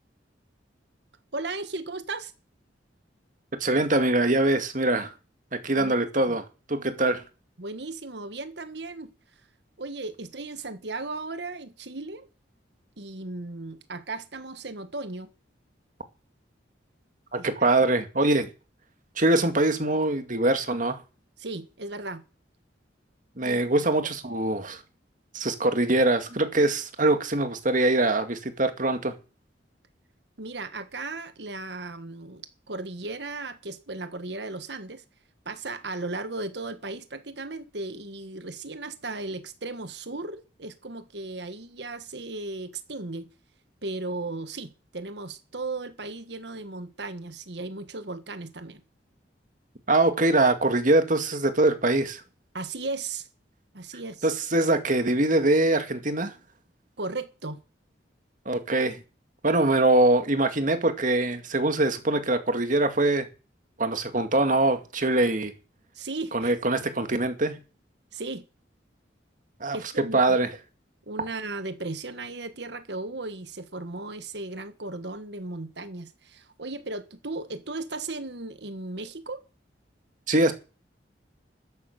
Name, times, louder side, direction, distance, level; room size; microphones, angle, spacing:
voice 1, 1.3-2.3 5.8-5.9 6.3-6.4 7.6-9.1 9.8-12.3 13.0-15.3 17.4-17.5 21.4-22.2 23.4-23.6 30.4-35.0 35.4-43.3 43.8-48.8 52.5-53.3 53.7-54.3 57.0-57.6 65.9-66.5 68.1-68.5 69.7-70.3 71.1-79.4, right 2 dB, 65° right, 1.5 m, -36 dB
voice 2, 3.6-5.1 5.5-7.2 17.3-18.5 19.2-21.0 23.4-24.8 25.3-29.1 49.9-52.2 54.2-56.3 58.5-59.0 59.4-63.3 63.8-65.5 66.3-67.6 69.6-70.5 80.3-80.5, right 2 dB, 45° right, 2.1 m, -23 dB
14.0 x 10.5 x 6.6 m
head